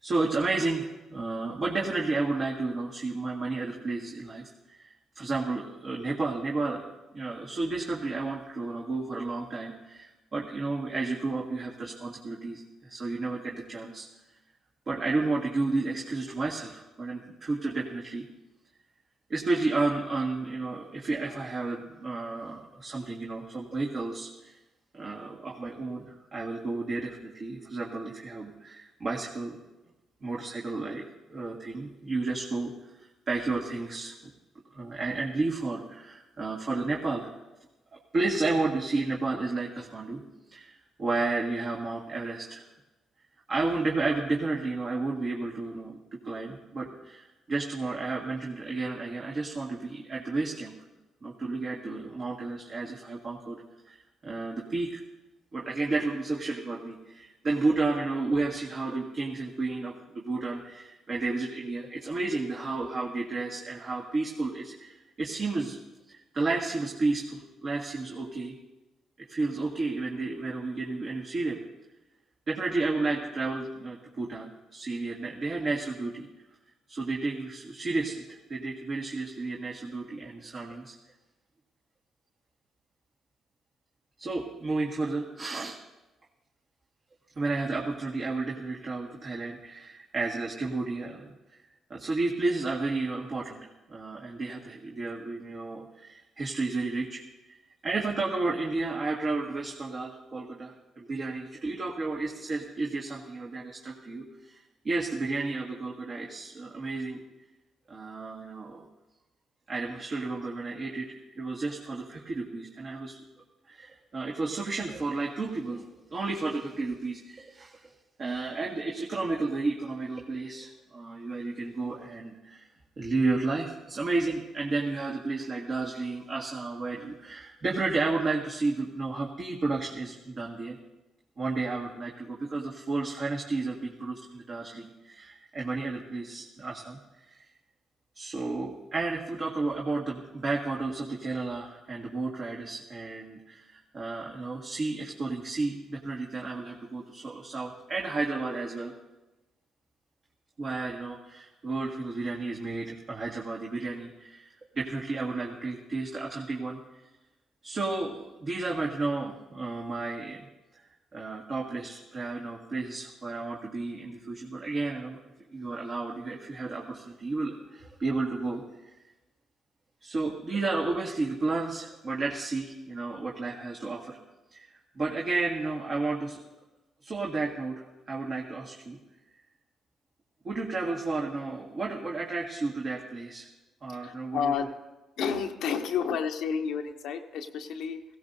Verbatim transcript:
So it's amazing, uh, but definitely I would like to you know see my many other places in life. For example, uh, Nepal. Nepal. You know, so this country I want to you know, go for a long time, but you know as you grow up you have responsibilities, so you never get the chance. But I don't want to give these excuses to myself. But in future, definitely, especially on on you know if I- if I have uh, something you know some vehicles uh, of my own, I will go there definitely. For example, if you have bicycle, motorcycle like uh, thing, you just go pack your things uh, and, and leave for uh, for the Nepal. Places I want to see in Nepal is like Kathmandu, where you have Mount Everest. I won't. Def- I would definitely, you know, I won't be able to, you know, to climb. But just more, I have mentioned it again and again. I just want to be at the base camp, you know, to look at the Mount Everest as if I conquered uh, the peak. But again, that would be sufficient for me. Then Bhutan, you know, we have seen how the kings and queen of the Bhutan when they visit India. It's amazing the how how they dress and how peaceful it's. It seems the life seems peaceful. Life seems okay. It feels okay when they when we when you, when you see them. Definitely, I would like to travel uh, to Bhutan. See their na- they have natural beauty, so they take it seriously. They take it very seriously their natural beauty and surroundings. So moving further, when I have the opportunity, I will definitely travel to Thailand as well as Cambodia. Uh, so these places are very you know, important, uh, and they have the, their you know history is very rich. And if I talk about India, I have traveled to West Bengal, Kolkata, biryani. You talk about is, is is there something you know that has stuck to you? Yes, the biryani of the Kolkata, it's uh, amazing. Uh, you know, I rem- still remember when I ate it. It was just for the fifty rupees, and I was uh, it was sufficient for like two people, only for the fifty rupees. Uh, and it's economical, very economical place uh, where you can go and live your life. It's amazing. And then you have the place like Darjeeling, Assam, where you, definitely I would like to see the, you know how tea production is done there. One day I would like to go because the world's finest teas are being produced in the Darjeeling and many other places in Assam. So, and if we talk about, about the backwaters of the Kerala and the boat riders and uh, you know sea exploring sea, definitely then I will have to go to so, south and Hyderabad as well, where you know world famous biryani is made, uh, Hyderabadi biryani. Definitely, I would like to ta- taste the authentic one. So these are my you know uh, my uh, top list uh, you know places where I want to be in the future. But again, you know, if you are allowed, if you if you have the opportunity, you will be able to go. So these are obviously the plans, but let's see, you know, what life has to offer. But again, you know, I want to. s- So on that note, I would like to ask you: would you travel for, you know, what what attracts you to that place, or you know, would you? Uh, Thank you for sharing your insight, especially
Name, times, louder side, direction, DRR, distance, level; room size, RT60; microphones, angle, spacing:
voice 1, 0.0-6.8 7.1-14.1 14.9-18.2 19.3-24.5 24.9-29.6 30.2-31.0 31.3-34.1 34.7-37.3 37.9-40.2 40.5-42.7 43.5-50.7 51.2-55.0 55.5-65.8 66.1-68.5 69.2-71.6 72.5-76.3 76.9-80.9 84.2-85.8 87.3-91.3 91.9-97.2 97.5-97.6 97.8-104.6 104.8-107.2 107.9-108.8 109.7-113.2 113.7-117.8 118.2-122.7 123.0-130.8 131.4-137.0 137.3-137.4 138.1-148.9 150.6-156.8 157.6-160.5 161.1-165.2 165.5-168.6 170.0-174.2 174.5-176.4 177.0-179.0 180.4-183.5 183.8-184.7, right 3 dB, 50° right, -2 dB, 1.8 m, -32 dB
voice 2, 183.9-184.6 185.2-188.0, left 7 dB, 75° left, 6 dB, 0.9 m, -30 dB
18.0 x 16.0 x 2.7 m, 1.1 s
hypercardioid pair, 50°, 0 cm